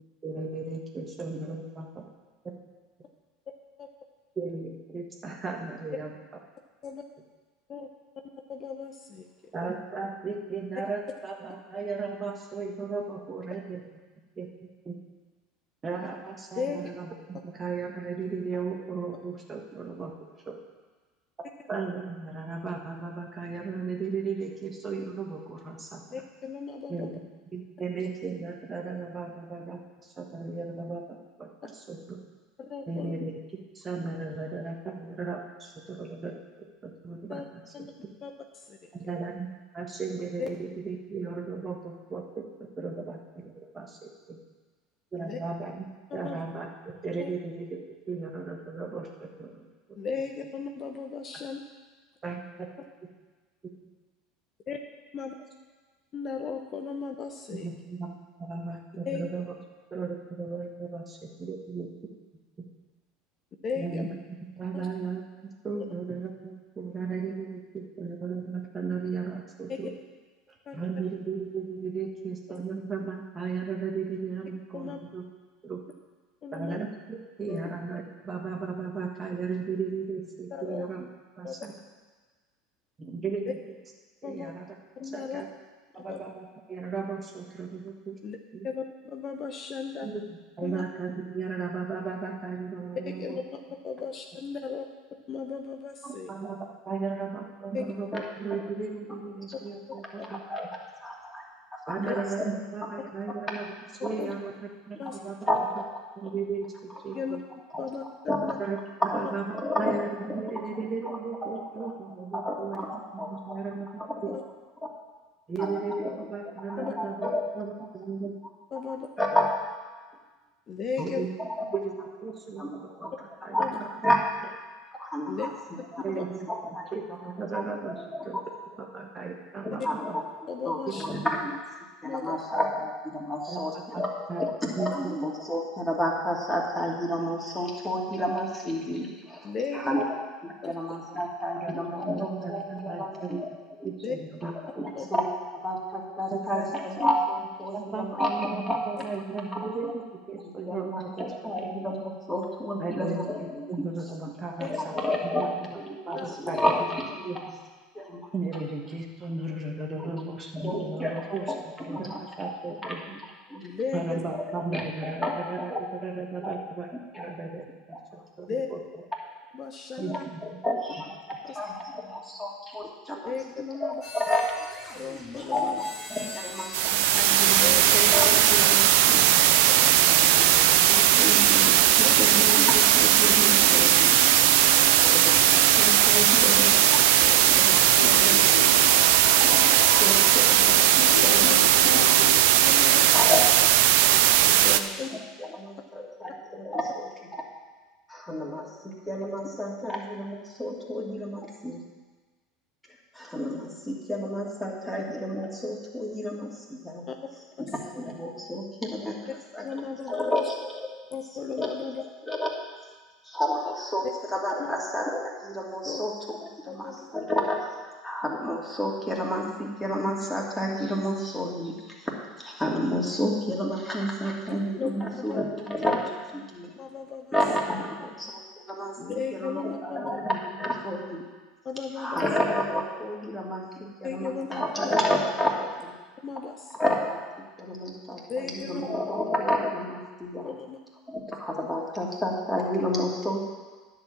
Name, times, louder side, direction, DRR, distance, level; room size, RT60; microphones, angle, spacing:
voice 1, 0.2-2.0 2.4-2.5 4.3-6.1 9.5-13.8 14.4-14.5 14.8-14.9 15.8-20.6 21.7-26.0 26.9-27.1 27.5-32.2 32.9-37.4 37.8-37.9 38.9-39.5 39.7-44.4 45.1-45.8 46.1-50.0 52.2-52.4 57.5-58.1 58.4-59.5 59.9-61.9 63.8-69.9 70.7-75.2 75.6-75.8 76.5-81.1 81.4-81.7 83.0-83.7 84.2-84.7 85.1-85.5 85.9-88.2 88.5-88.7 90.0-93.4 96.0-100.4 101.9-103.7 104.0-105.5 106.2-107.4 108.6-108.8 109.0-114.3 115.5-117.3 117.5-118.4 121.0-121.3 121.7-121.9 122.2-123.9 126.0-126.5 126.9-128.4 128.8-130.2 130.9-131.0 133.5-134.0 134.3-135.2 141.6-143.4 143.8-145.1 146.3-146.7 147.7-151.5 152.8-154.9 155.2-155.7 156.1-156.9 157.2-157.4 158.3-161.5 161.8-163.0 163.9-165.7 166.0-166.9 167.2-167.7 168.1-168.8 170.0-170.6, right 4 dB, 30° right, 1 dB, 1.5 m, -36 dB
voice 2, 8.5-9.3 16.6-16.8 26.1-27.2 32.6-33.1 37.3-37.5 37.7-37.8 38.2-38.9 40.4-40.5 45.1-45.4 46.1-46.4 47.2-47.3 50.0-51.6 54.7-54.8 55.1-55.4 56.1-57.7 59.1-59.3 63.6-64.0 64.7-64.9 69.7-69.8 70.7-70.8 74.7-75.0 76.4-76.8 77.5-77.7 80.5-80.9 81.4-81.5 84.2-84.5 85.0-85.4 86.1-86.2 88.2-88.4 88.6-90.1 90.6-90.8 93.2-94.9 95.3-96.3 97.7-97.9 100.2-100.3 102.0-102.2 104.2-104.3 105.0-105.2 107.1-107.4 107.8-108.0 108.4-108.6 116.8-116.9 118.7-119.1 120.7-121.3 123.6-123.8 125.3-125.5 126.1-126.2 130.5-131.0 132.0-132.4 139.4-140.0 140.6-140.7 144.0-144.2 145.0-145.1 149.0-149.1 154.6-154.7 156.1-156.4 163.6-164.2 168.5-168.7 169.5-170.2 171.4-171.6 173.2-174.0 175.0-175.8 177.6-178.0 179.4-180.0 182.0-182.2 183.8-183.9 186.3-186.5 188.9-189.4 192.7-193.4 194.6-195.1 207.1-207.2 209.6-210.4 211.1-212.0 215.8-216.0 216.7-217.1 224.8-224.9 225.3-225.4 226.8-227.4 229.0-230.2 231.6-232.2 234.0-234.9 236.2-236.6 238.3-238.8 240.4-240.8, left 5 dB, 40° left, 4 dB, 0.8 m, -35 dB
voice 3, 100.3-100.7 101.0-101.4 101.9-102.5 104.0-104.2 105.0-105.2 105.5-105.9 108.3-108.5 109.1-109.2 109.5-109.9 111.0-111.9 112.3-113.6 114.0-114.3 115.6-116.1 116.5-117.4 118.9-119.4 121.0-121.1 121.4-121.7 122.6-123.1 123.5-123.7 124.0-124.2 125.0-125.5 125.9-126.0 126.5-126.9 127.2-127.6 128.0-128.4 129.6-130.2 130.6-131.6 132.0-140.2 140.6-143.5 144.4-144.5 144.8-145.3 145.5-148.8 149.8-149.9 150.7-153.7 154.7-155.5 155.7-157.5 157.9-158.3 160.6-161.6 161.9-162.5 162.8-162.9 163.5-163.8 164.7-165.8 166.4-166.5 167.1-167.2 170.1-170.2 170.6-173.3 173.8-174.4 175.4-179.3 179.6-179.8 180.1-184.3 184.9-188.4 189.4-192.1 193.1-193.6 193.9-197.1 198.1-201.8 203.1-207.1 208.0-209.2 209.5-209.8 210.1-210.9 211.6-211.7 212.3-212.5 213.2-214.1 214.3-222.1 222.4-226.7 227.3-228.9 229.4-231.2 232.0-235.9 236.8-237.3 237.6-240.5 241.1-243.4, left 1 dB, 5° left, -3 dB, 2.5 m, -31 dB
sound 1, 174.0-185.8, left 2 dB, 20° left, 2.4 m, -39 dB
sound 2, 176.7-194.8, right 13 dB, 65° right, 0.4 m, -18 dB
sound 3, 186.4-187.6 188.0-193.1, left 6 dB, 80° left, 0.6 m, -33 dB
10.5 x 4.8 x 7.3 m, 1.3 s
hypercardioid pair, 75°, 0 cm